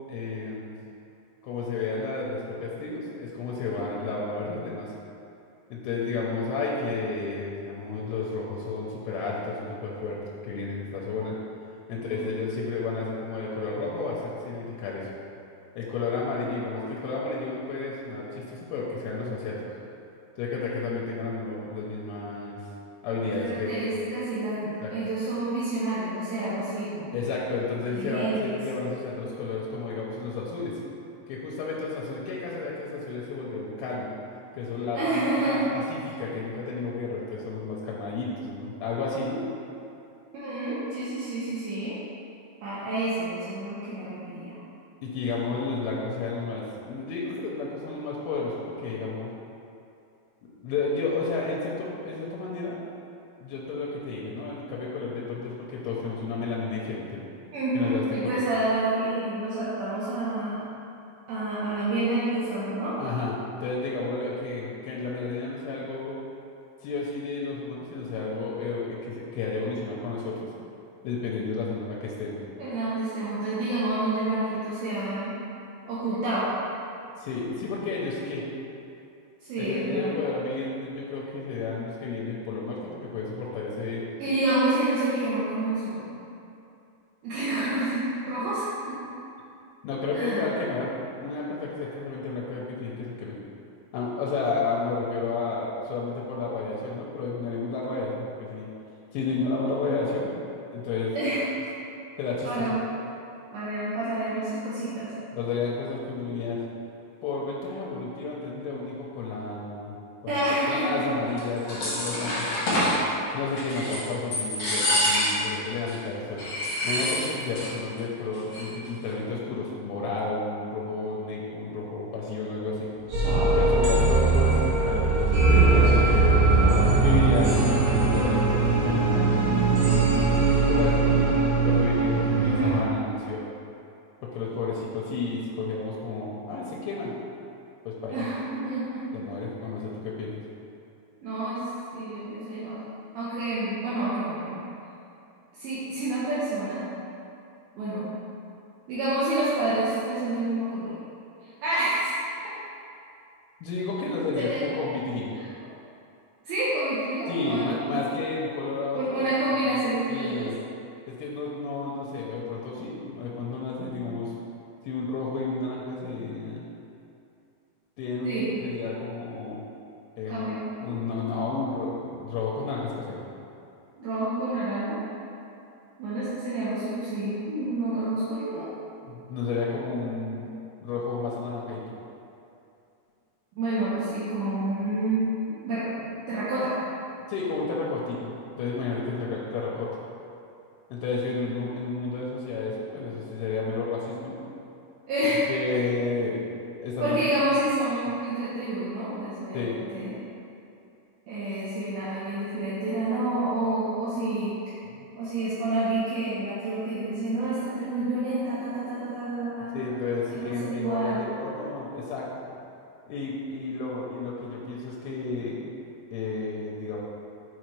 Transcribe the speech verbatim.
eh, como se vea la- los propios trigos, es como se va, la va a ver los demás. Entonces, digamos, ay, que digamos, los rojos son súper altos, súper fuertes, porque vienen de esta zona. Entonces, ellos siempre van a ser como el color rojo, va a significar eso. El color amarillo, digamos que el color amarillo puede sonar chistoso, pero que sean los asiáticos. Entonces, que que también tengan las mismas las mismas habilidades Ellos, que. ellos casi la- Exacto. ellos son visionarios, no sé, algo así, Exacto, entonces se, va- se, se van a videntes. usar los colores como digamos los azules, que justamente los azules, ¿qué hay que hacer? Hay que los azules se vuelven calma, que son la paz más pacífica, que nunca ha tenido guerra, entonces son los más calmaditos, ¿no? Algo así, ¿no? Mm, sí, sí, sí, sí, sí. A a eso, eso es a lo que me refería. Y que digamos los blancos sean los más, yo digo que los blancos son los más poderosos porque digamos, de- yo, o sea, en cierto, en cierta manera, yo todo lo que te digo, ¿no? El cambio de color de pronto es porque todos tenemos una melanina diferente que nos Ujú. hace Y pues proteger. a- y nos adaptamos a, a- al ambiente en el que estamos, ¿no? Ajá, entonces digamos que, que la melanina no sea algo sí o sí de los humanos, sino sea algo eh, que, se- que haya evolucionado con nosotros, dependiendo de la zona en la que estemos. En donde estemos, entonces digamos donde el blanquito sea ocultado. Sí, sí, porque ellos que ellos, Sí, ellos ¿verdad? podrán vivir, yo creo que serán los que viven en el Polo Norte, porque pueden soportar ese. Y digamos si ellos se vieran como el sol. ¿Qué color serían? ¿Rojos? No, creo que se va a quemar. Una persona que sea totalmente blanca es difícil que se queme. Am- o sea, me refiero a solamente por la radiación, ¿no? Pero ignoremos la radiación, porque si, si no ignoramos la radiación, entonces será chistoso. Bueno, pasarían, pasarían muchas cositas. Pasarían cosas que uno diría, por ventaja evolutiva tendría un hijo con la, con la persona las amarillas en vez de los blancos. No sé qué matar cosas y de, y de repente le dan la historia. Imagínate que sería personas de color literalmente oscuros, un morado, un rojo, ne- un rojo pasión, algo así. Que absorbiera todo, todo ese calor. Entonces vivirían, vivirían literalmente así como en un lugar como, pero vivirían como en una sabana, en una ciudad. Porque los pobrecitos, si, si cogiéramos como, ah, se queman, pues paila, se mueren, o no sé, ¿tú qué piensas? No, sí, yo pienso igual. Aunque, bueno, aunque no, no. Si, si una persona, bueno, digamos si los padres pues son del mismo color. Yo digo que no sería como con vitiligo. Sí, con vitiligo. Sí, ma- Bueno, más que de un color a un- otro, una combinación entre los sí, dos. es que no, no, no sé, de pronto sí, o de pronto nacen, digamos, si un rojo y un naranja se tienen un hijo, Sí, sería como eh, un, cambio. un- no, no, un ro- rojo con naranja es que feo. Rojo con naranja. Bueno, es que seríamos un, sí, un hogar oscuro, No sería como un rojo más anaranjadito. bueno, sí, como un ver- terracota. Sí, como un terracotita. Entonces imagínate que salga el terracota. Entonces, en un, en un mundo de sociedad eso, pues eso sí sería mero racismo, ¿no? Porque Porque estamos, digamos si son entre tribus, ¿no? Pues sí, obviamente eh, si viene alguien diferente dirán no, o, o si o si es con alguien que una tribu que ellos dicen, no, esta tribu es violenta, ta ta ta ta ta ta ta, ta", sí, entonces y va a alguien ser fijo va a decir, igual. oh no, exacto. Y, y, lo, y lo que yo pienso es que, eh, digamos,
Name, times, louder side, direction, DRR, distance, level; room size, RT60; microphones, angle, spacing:
voice 1, 0.1-0.8 1.4-4.9 5.7-10.2 10.4-11.3 11.9-15.1 15.8-19.6 20.4-22.6 23.0-23.8 24.8-24.9 27.1-30.8 31.3-34.1 34.5-35.0 35.4-39.4 45.0-49.3 50.4-52.8 53.4-57.2 57.7-58.4 63.0-63.3 63.6-66.2 66.8-70.5 71.0-72.4 77.2-78.4 79.6-84.0 89.8-93.4 93.9-98.7 99.1-100.4 100.7-101.1 102.2-102.7 105.3-106.6 107.2-110.0 110.2-110.4 110.7-112.9 113.3-116.4 116.8-122.9 123.6-126.2 127.0-129.4 129.8-130.0 130.6-133.4 134.3-137.1 137.9-138.2 139.1-140.4 153.6-155.3 157.3-159.3 160.1-160.6 161.1-164.4 164.9-166.6 168.0-169.6 170.2-170.5 170.8-173.2 179.0-180.4 180.8-181.8 187.3-188.3 188.6-189.9 190.9-194.4 195.5-196.4 196.8-197.3 199.5-199.7 204.8-205.1 209.7-212.5 213.1-215.6 216.1-217.0, left 4 dB, 85° left, -4 dB, 3.1 m, -31 dB
voice 2, 11.9-12.2 23.1-27.2 27.9-28.6 34.9-35.8 40.3-42.0 42.6-44.6 57.5-60.6 61.3-63.0 72.6-75.3 75.9-76.5 79.4-80.1 84.2-86.1 87.2-89.0 90.1-90.4 97.6-97.7 101.1-101.5 102.4-102.9 103.5-105.1 110.3-111.0 132.4-132.7 138.1-139.1 141.2-142.8 143.1-144.6 145.5-146.9 147.8-148.1 148.9-151.0 151.4-152.2 154.3-154.6 156.5-158.0 158.9-160.5 168.2-168.5 170.3-170.6 173.9-175.0 176.0-178.7 183.6-186.7 195.1-195.5 197.0-200.1 201.3-204.7 205.1-209.7 210.3-211.2, right 1 dB, 85° right, -10 dB, 2.1 m, -28 dB
sound 1, 111.4-113.0 113.5-114.1 114.3-115.5 115.9-116.0 116.4-117.7 118.0-118.1 118.3-118.9, left 1 dB, 60° left, 1.9 m, -26 dB
sound 2, 123.1-132.8, right 3 dB, 70° right, 3.4 m, -21 dB
7.4 x 4.6 x 3.1 m, 2.6 s
omnidirectional pair, 5.5 m